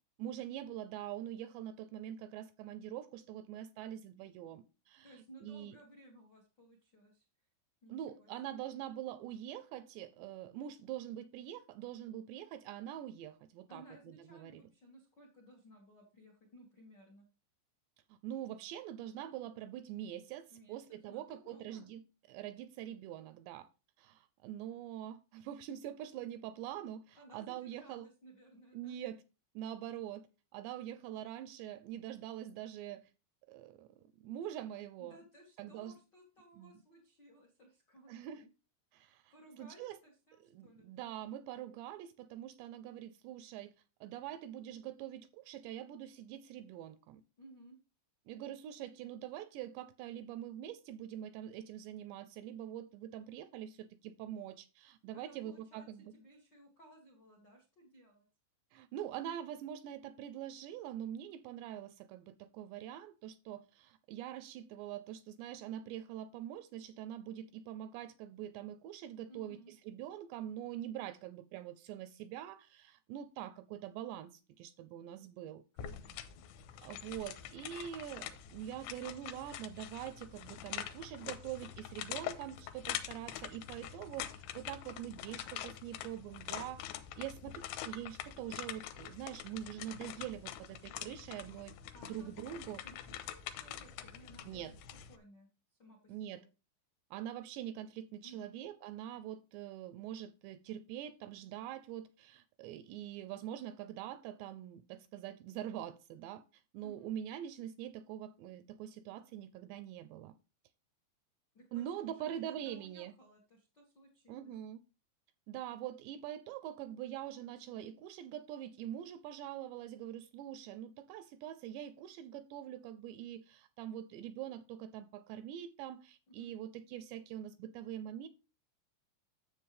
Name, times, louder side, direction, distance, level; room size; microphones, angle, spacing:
voice 1, 0.2-5.8 7.9-14.6 18.1-22.0 22.3-23.7 24.0-28.1 28.7-29.2 29.6-30.3 30.5-33.0 33.5-35.2 35.6-35.9 36.6-36.7 38.1-38.4 38.9-40.0 40.5-43.7 44.0-47.2 48.3-56.1 58.7-75.6 76.8-86.8 87.2-91.7 92.0-92.8 94.4-94.7 96.1-96.4 97.1-110.3 111.7-113.1 114.3-114.8 115.5-128.3, right 11 dB, 85° right, 2.6 m, -44 dB
voice 2, 5.0-7.3 7.8-8.7 13.7-17.2 20.5-21.8 27.2-29.0 35.0-38.5 39.3-41.1 47.4-47.8 55.1-55.9 56.1-58.3 69.3-69.7 75.7-76.4 91.9-94.8 95.1-96.4 98.2-98.6 106.8-107.1 111.5-114.5 126.3-126.5, right 1 dB, 65° left, 1.1 m, -59 dB
sound 1, 75.8-95.2, left 11 dB, 85° left, 3.0 m, -45 dB
10.0 x 7.5 x 3.3 m
omnidirectional pair, 5.3 m